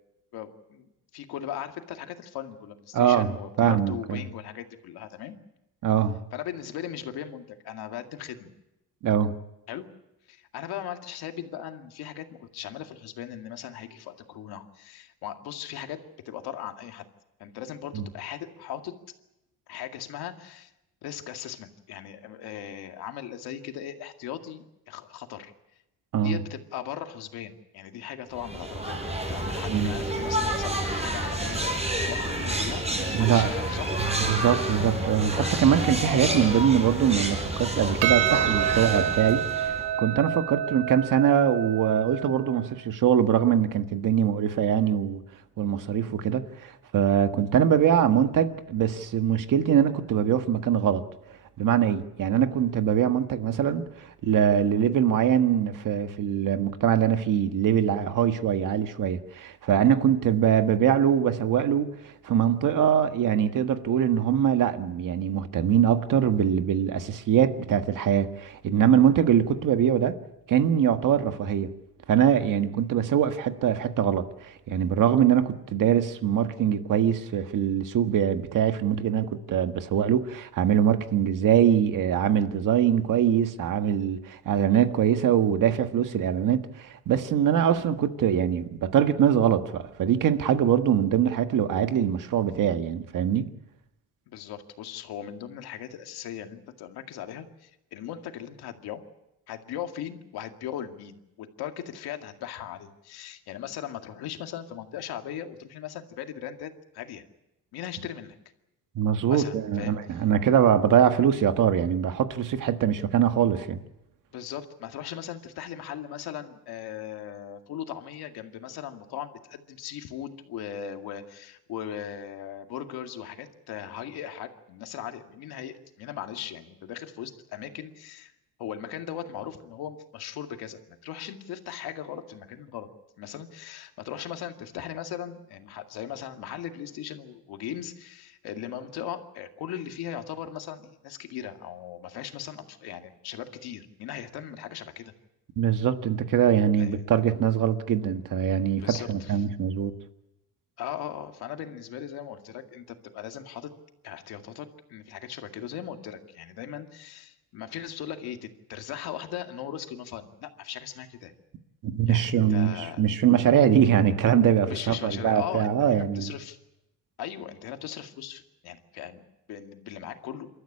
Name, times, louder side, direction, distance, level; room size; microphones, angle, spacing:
voice 1, 0.3-0.9 1.1-5.4 6.3-8.5 9.7-9.9 10.3-17.1 17.4-18.9 19.7-20.7 21.0-25.5 26.2-31.7 32.0-32.9 33.2-33.9 94.3-99.0 99.5-107.2 107.7-108.4 109.3-110.0 114.3-128.3 128.6-132.9 133.2-145.1 146.8-146.9 148.8-149.4 150.8-153.7 154.0-161.3 162.1-163.0 164.6-166.6 167.2-170.5, left 10 dB, 75° left, 2.2 m, -38 dB
voice 2, 2.9-3.3 3.6-4.2 5.8-6.2 9.0-9.3 17.9-18.0 26.1-26.4 29.7-29.9 33.1-33.5 34.2-45.2 45.6-70.2 70.5-71.7 72.1-93.5 108.9-113.8 145.6-149.9 161.8-166.3, right 9 dB, 55° right, 1.6 m, -23 dB
sound 1, 28.3-40.0, right 1 dB, 15° right, 5.7 m, -29 dB
Percussion, 38.0-42.6, right 11 dB, 85° right, 1.8 m, -28 dB
28.0 x 13.5 x 9.9 m
cardioid pair, 130°, 38 cm